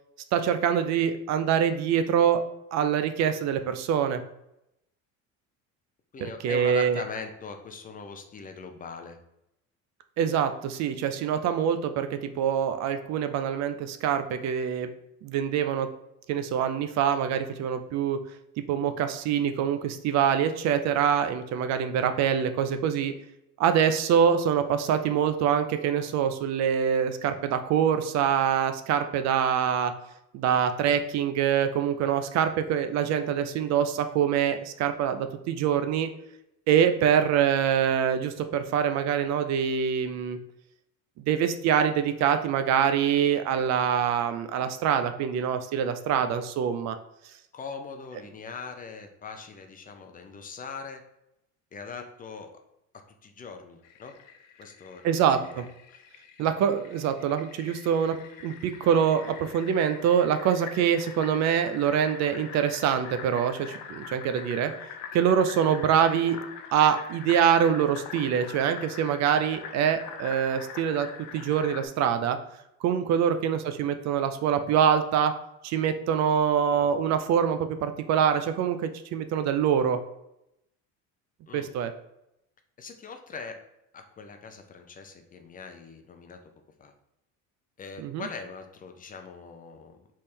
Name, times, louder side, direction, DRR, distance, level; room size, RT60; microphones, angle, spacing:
voice 1, 0.3-2.4 2.7-4.2 6.4-7.0 10.2-14.9 15.2-15.9 16.3-18.2 18.7-23.1 23.6-29.9 30.3-36.1 36.7-40.4 41.3-47.0 55.0-55.6 56.4-58.2 58.4-64.7 65.1-66.4 66.7-71.1 71.3-72.4 72.8-75.3 75.6-80.0 81.5-81.9 88.0-88.2, right 8 dB, 55° right, 9 dB, 0.5 m, -25 dB
voice 2, 6.1-9.2 47.5-51.0 51.7-52.5 52.9-54.1 54.6-55.6 55.9-56.0 73.3-73.4 81.5-81.7 82.8-83.6 83.9-86.4 86.8-86.9 87.8-90.1, left 5 dB, 25° left, 5 dB, 0.5 m, -41 dB
Fill (with liquid), 53.8-71.9, left 7 dB, 70° left, 0.6 m, -43 dB
3.6 x 3.2 x 4.3 m, 0.83 s
cardioid pair, 125°, 33 cm